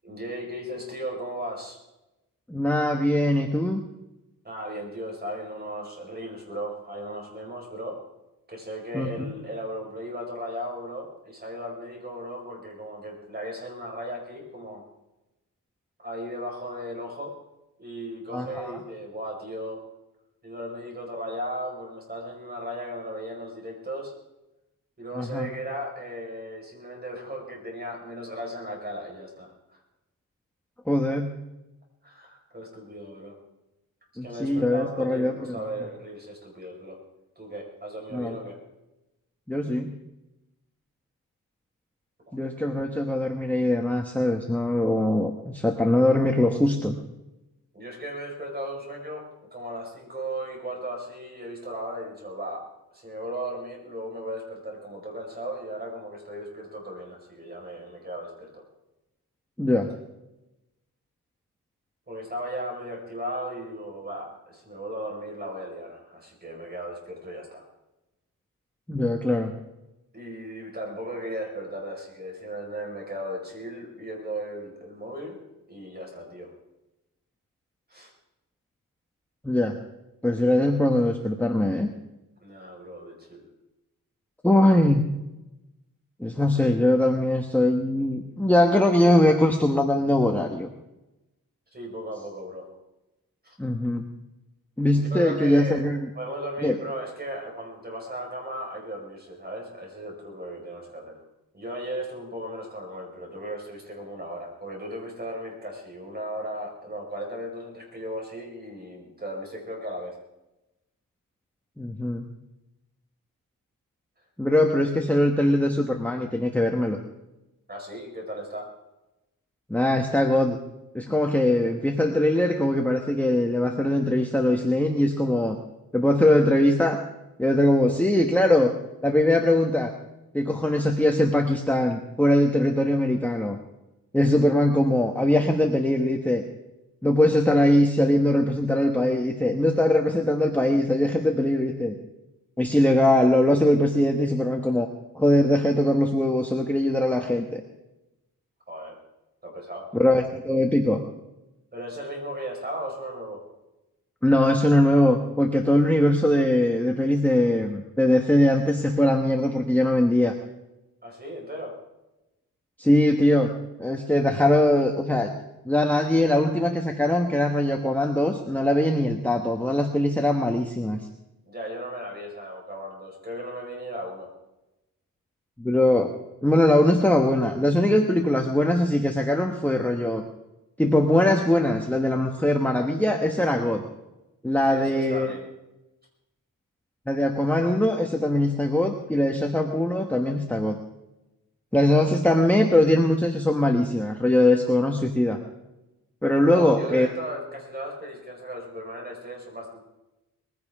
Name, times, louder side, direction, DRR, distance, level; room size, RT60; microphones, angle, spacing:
voice 1, 0.0-1.8 4.4-8.0 8.5-14.8 16.0-17.3 17.8-19.8 20.4-24.1 25.0-29.8 32.0-33.3 34.2-37.0 37.3-38.6 42.3-42.4 47.7-52.6 52.9-58.6 62.1-67.6 70.1-76.5 77.9-78.1 82.4-83.4 91.7-92.7 93.4-93.6 94.9-95.8 96.1-101.2 101.5-110.2 117.7-118.7 148.7-149.0 149.4-149.9 151.7-153.4 161.0-161.8 171.5-174.3 184.7-185.5 196.4-199.8, equal, 25° right, 0 dB, 5.1 m, -36 dB
voice 2, 2.5-3.8 8.9-9.1 18.3-18.8 25.1-25.5 30.9-31.4 34.2-35.6 38.1-38.4 39.5-39.9 42.3-47.0 59.6-59.9 68.9-69.5 79.4-79.8 80.2-81.9 84.4-85.1 86.2-90.7 93.6-94.0 94.8-96.1 96.6-96.8 111.8-112.3 114.4-117.0 119.7-120.6 120.9-125.6 125.9-127.0 127.4-128.7 129.0-129.9 130.3-133.6 134.1-136.4 137.0-141.9 142.6-144.9 145.1-147.6 149.9-151.0 154.2-160.3 162.8-163.5 163.8-165.3 165.6-171.0 175.6-176.1 176.4-180.2 180.8-183.8 184.4-185.3 187.1-190.8 191.7-195.4 196.2-197.1, left 1 dB, 5° left, 2 dB, 1.2 m, -21 dB
21.0 x 15.5 x 3.7 m, 0.95 s
wide cardioid pair, 110°, 36 cm